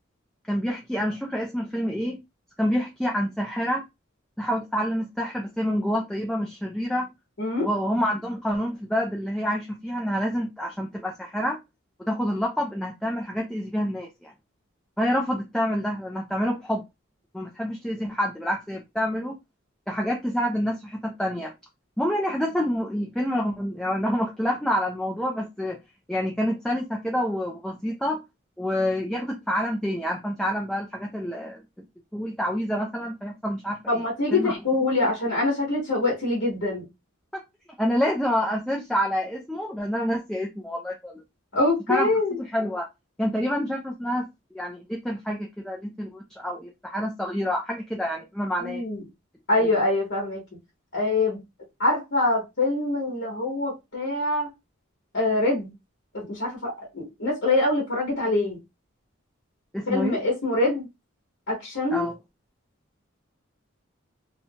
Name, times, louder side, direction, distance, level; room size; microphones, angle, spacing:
voice 1, 0.5-2.2 2.6-3.8 4.4-7.1 7.6-11.6 12.1-14.3 15.0-16.8 17.3-19.4 19.9-21.5 22.0-25.8 26.1-28.2 28.6-31.6 32.1-33.8 34.3-34.5 37.3-37.4 37.8-41.2 41.9-42.1 42.4-42.9 43.2-44.3 44.5-48.8 49.6-49.7 59.7-60.2 61.9-62.2, equal, 5° left, 0.3 m, -27 dB
voice 2, 7.4-7.7 33.9-36.9 41.5-42.4 48.6-49.0 49.5-50.4 50.9-51.4 51.8-54.5 55.1-55.7 56.1-58.6 59.9-60.9 61.5-62.1, left 2 dB, 60° left, 1.1 m, -24 dB
2.8 x 2.2 x 2.7 m
head